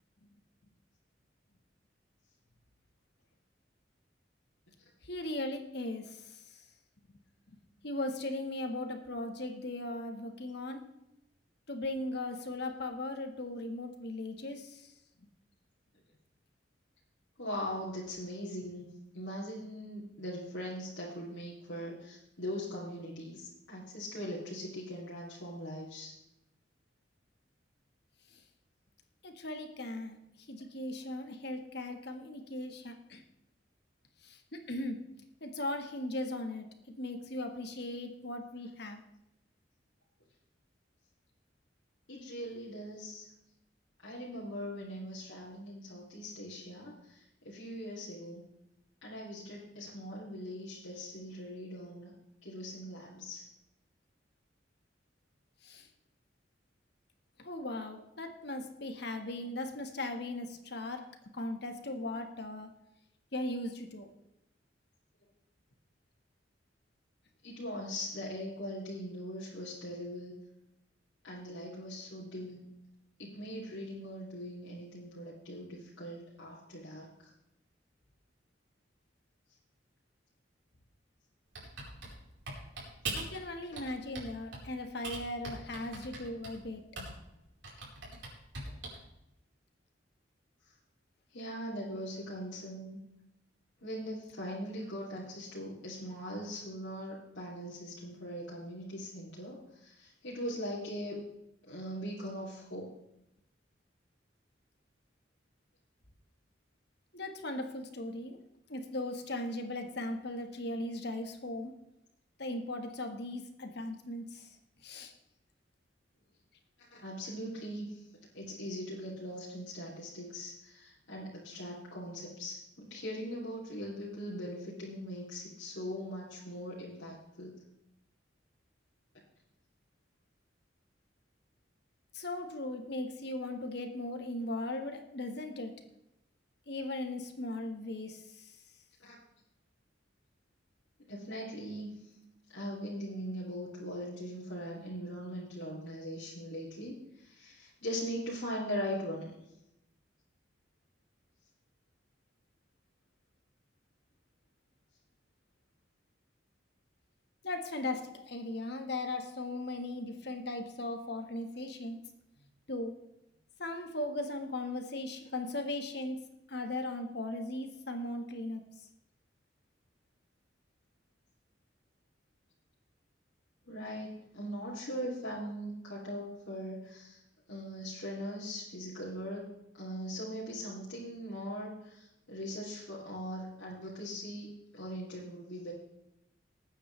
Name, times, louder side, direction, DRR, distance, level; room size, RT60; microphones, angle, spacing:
voice 1, 5.0-6.6 7.8-10.9 11.7-14.9 28.3-28.4 29.2-33.2 34.2-35.0 35.4-36.7 37.0-39.0 55.6-55.9 57.4-62.7 63.3-64.1 83.1-86.8 107.1-108.4 108.7-111.7 112.4-114.5 114.8-115.1 132.1-135.8 136.7-138.6 157.4-162.0 162.7-163.0 163.6-168.6, left 2 dB, 65° left, 5 dB, 1.7 m, -38 dB
voice 2, 17.4-18.9 19.1-26.1 42.1-43.2 44.0-48.4 49.0-52.1 52.4-53.4 67.4-70.3 71.2-72.7 73.2-77.3 91.3-93.0 93.8-101.2 101.7-103.0 116.9-118.0 118.3-127.5 139.0-139.2 141.1-142.1 142.5-149.3 173.7-177.2 177.5-179.5 179.8-185.7, equal, 80° left, -8 dB, 3.1 m, -40 dB
Typing, 81.5-83.4 83.8-84.7 85.0-87.3 87.6-89.1, right 3 dB, 75° right, 4.5 m, -41 dB
19.5 x 9.2 x 3.4 m, 0.86 s
head